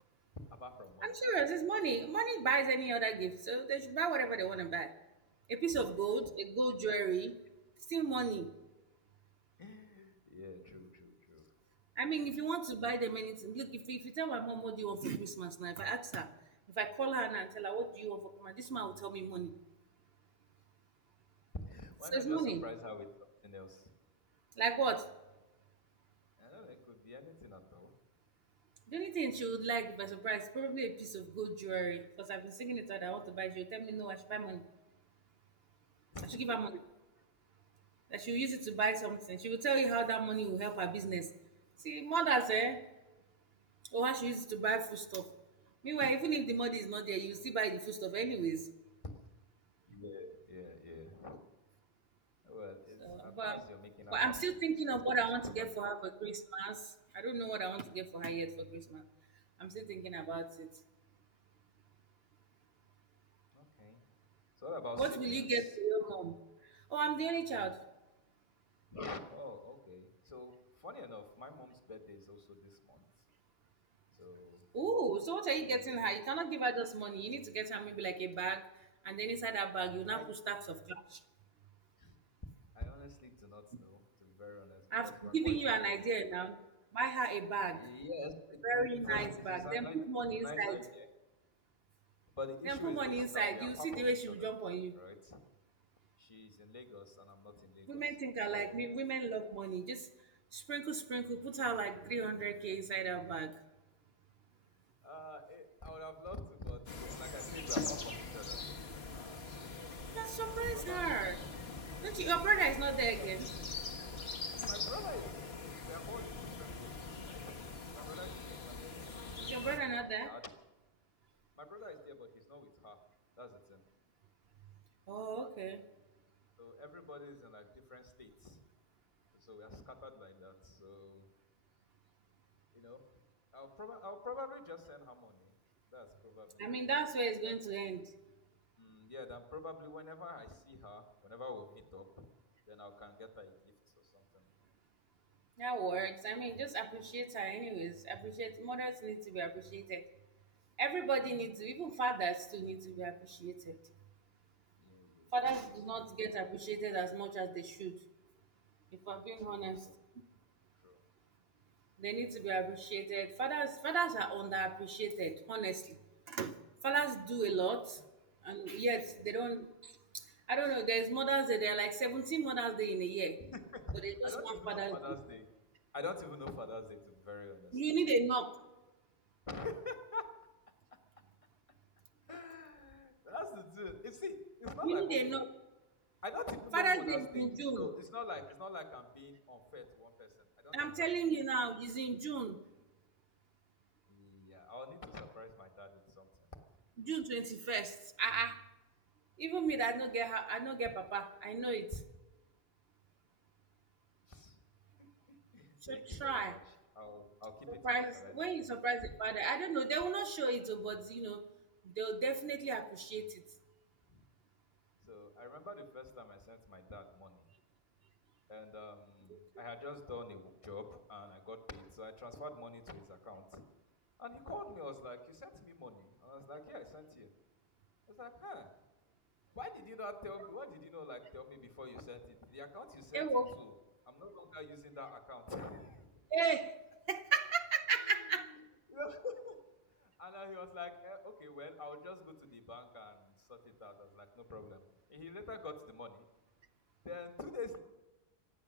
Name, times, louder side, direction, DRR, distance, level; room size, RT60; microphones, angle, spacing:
voice 1, 0.5-1.1 5.7-6.2 9.6-11.5 12.2-12.3 21.6-23.1 23.4-23.9 26.4-27.9 36.1-36.8 49.0-49.1 49.9-51.4 52.4-54.5 54.9-55.2 55.6-55.7 63.5-64.0 64.6-65.7 68.9-73.0 74.1-74.6 75.6-76.1 80.1-80.3 82.0-82.1 82.7-86.4 87.7-91.1 92.3-94.3 94.9-95.4 96.2-98.1 98.5-98.8 104.5-104.6 105.0-108.6 109.1-109.7 110.4-111.2 112.6-113.3 114.5-117.6 117.9-118.9 119.2-120.4 121.6-123.0 123.4-123.8 126.6-128.6 129.3-131.2 132.7-133.0 133.5-135.5 135.9-136.9 137.4-137.5 138.8-142.3 142.7-143.7 144.0-144.5 151.2-151.5 154.8-155.4 155.6-155.7 159.4-160.0 160.8-161.0 166.9-167.0 169.0-169.2 173.4-173.8 174.2-175.5 175.9-177.8 179.5-180.3 182.3-185.4 186.2-191.2 191.5-191.6 194.1-196.6 204.3-204.6 205.0-208.5 214.1-214.2 215.0-217.5 218.5-223.6 224.2-227.3 228.1-228.7 229.5-233.2 233.6-233.7 234.1-236.2 237.9-238.6 238.9-239.6 240.0-246.2 247.0-247.8, left 2 dB, 30° left, 6 dB, 1.4 m, -47 dB
voice 2, 1.0-4.9 5.5-7.3 7.9-8.5 12.0-16.3 16.8-19.6 22.1-22.6 24.6-25.1 28.9-34.7 36.4-36.7 38.1-41.3 41.8-42.8 43.9-45.3 45.8-48.7 53.0-53.6 54.1-59.0 59.6-60.7 65.0-66.4 66.9-67.8 74.7-78.7 79.0-81.2 84.9-86.6 86.9-87.8 88.6-90.8 92.7-94.9 97.9-100.1 100.5-103.6 109.8-109.9 110.1-111.3 112.0-113.5 119.4-120.3 125.1-125.8 136.6-138.1 145.6-150.0 150.8-153.8 155.3-158.0 159.1-159.9 162.0-166.0 166.3-166.6 166.8-168.0 168.4-173.4 174.0-175.0 177.7-178.6 184.8-185.5 186.7-187.9 190.7-192.6 197.0-198.6 199.4-201.9 205.9-206.6 207.7-211.4 211.8-213.4 219.3-219.4 233.1-233.5 236.3-236.7 237.1-238.5, right 4 dB, 65° right, 8 dB, 1.0 m, -35 dB
sound 1, 106.9-119.8, left 4 dB, 70° left, 1.5 m, -43 dB
24.5 x 8.9 x 6.2 m, 1.1 s
omnidirectional pair, 1.1 m